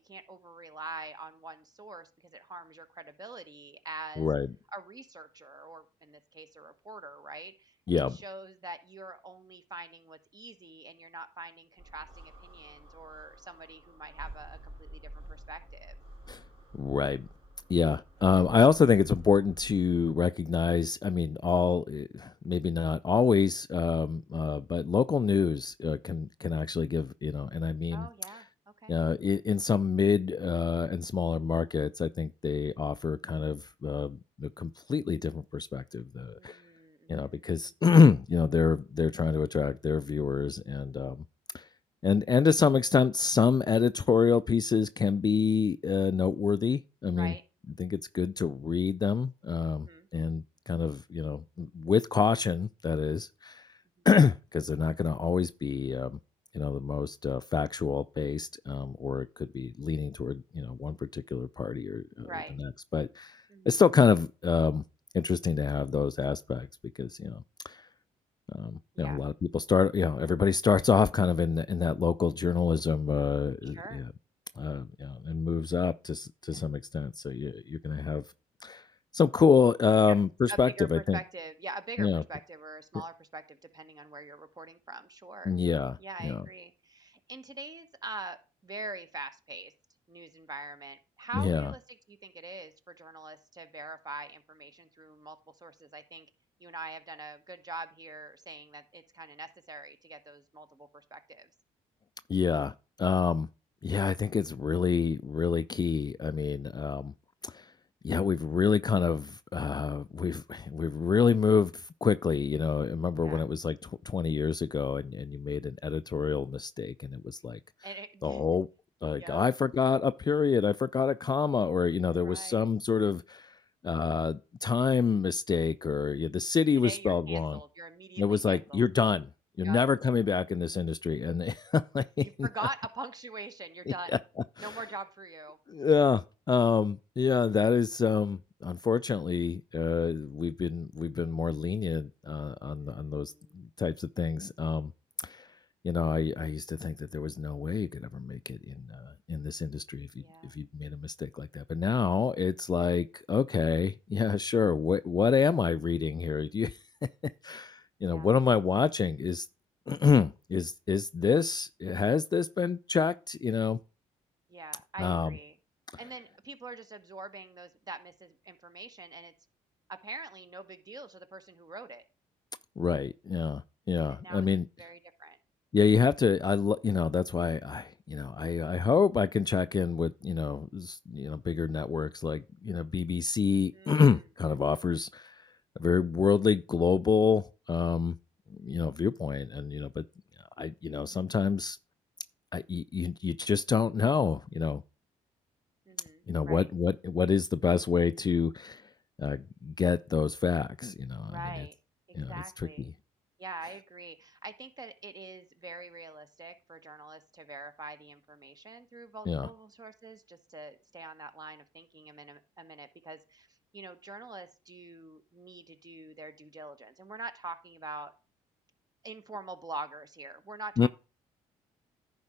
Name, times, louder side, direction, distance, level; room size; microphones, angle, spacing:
voice 1, 0.0-4.3 4.7-16.0 27.9-28.9 36.4-37.7 47.2-47.4 49.7-50.1 62.2-62.5 63.5-63.7 68.9-69.2 73.6-74.0 76.4-76.7 80.1-80.2 80.5-85.5 86.0-89.7 90.1-96.3 96.6-101.5 113.2-113.4 117.8-118.4 119.2-119.4 122.1-122.6 126.8-128.8 129.6-129.8 132.2-134.2 134.6-135.6 142.8-143.6 150.2-150.5 158.0-158.3 164.5-165.5 166.0-169.3 169.9-172.1 174.1-174.5 174.8-175.4 183.7-184.2 184.6-185.0 195.9-196.7 201.2-201.7 202.1-202.9 203.4-213.5 213.7-218.1 219.0-220.9, right 2 dB, 25° right, 1.2 m, -44 dB
voice 2, 4.2-4.5 7.9-8.2 16.3-16.4 16.7-17.3 17.7-28.1 28.9-36.6 37.1-41.2 41.5-41.7 42.0-47.3 47.8-49.9 50.1-53.8 54.1-56.2 56.5-62.3 62.6-64.8 65.1-66.7 67.0-67.9 68.5-74.1 74.6-78.2 78.6-78.9 79.1-81.2 82.0-82.2 85.5-86.0 86.2-86.4 91.3-91.7 102.3-102.7 103.0-103.5 103.8-107.1 107.4-107.7 108.0-117.6 118.2-118.7 119.0-123.6 123.8-127.6 128.2-129.3 129.6-132.5 134.1-134.2 134.6-134.8 135.7-144.9 145.2-145.5 145.8-156.8 157.4-159.5 159.9-163.8 165.0-165.4 172.8-174.7 175.7-185.5 185.8-188.2 188.5-190.0 190.6-191.8 192.5-194.8 196.3-198.8 199.2-201.7 202.1-202.7 209.3-209.5 220.8-220.9, left 6 dB, 30° left, 0.3 m, -27 dB
sound 1, 11.8-19.8, right 1 dB, 40° right, 3.8 m, -49 dB
10.5 x 4.4 x 5.0 m
supercardioid pair, 65°, 15 cm